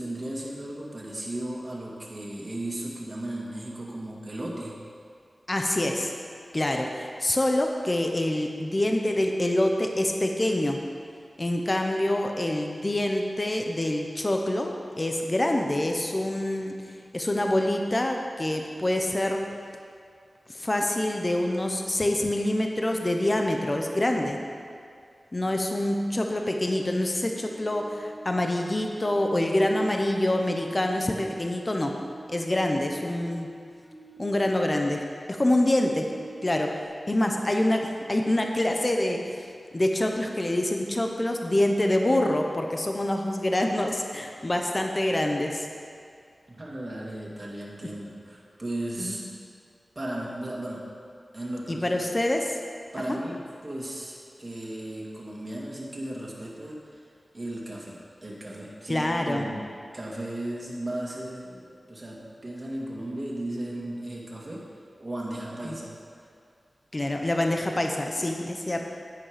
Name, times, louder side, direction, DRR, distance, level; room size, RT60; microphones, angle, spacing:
voice 1, 0.0-4.8 46.5-49.2 50.0-50.9 51.3-52.0 52.9-57.0 57.3-64.7 65.0-66.3, right 1 dB, 40° right, -4 dB, 2.0 m, -36 dB
voice 2, 5.5-6.1 6.5-10.8 11.4-19.4 20.5-24.4 25.3-31.9 32.3-33.5 34.2-35.0 35.3-36.1 36.4-36.7 37.1-45.7 49.0-49.2 51.7-52.6 53.1-53.2 58.9-59.5 65.6-65.7 66.9-68.8, left 1 dB, 30° left, 2 dB, 0.9 m, -26 dB
sound 1, 27.2-28.6 28.9-35.0 35.3-36.9, right 2 dB, 20° right, 2.3 m, -47 dB
10.5 x 8.9 x 5.2 m, 2.3 s
wide cardioid pair, 65°, 0 cm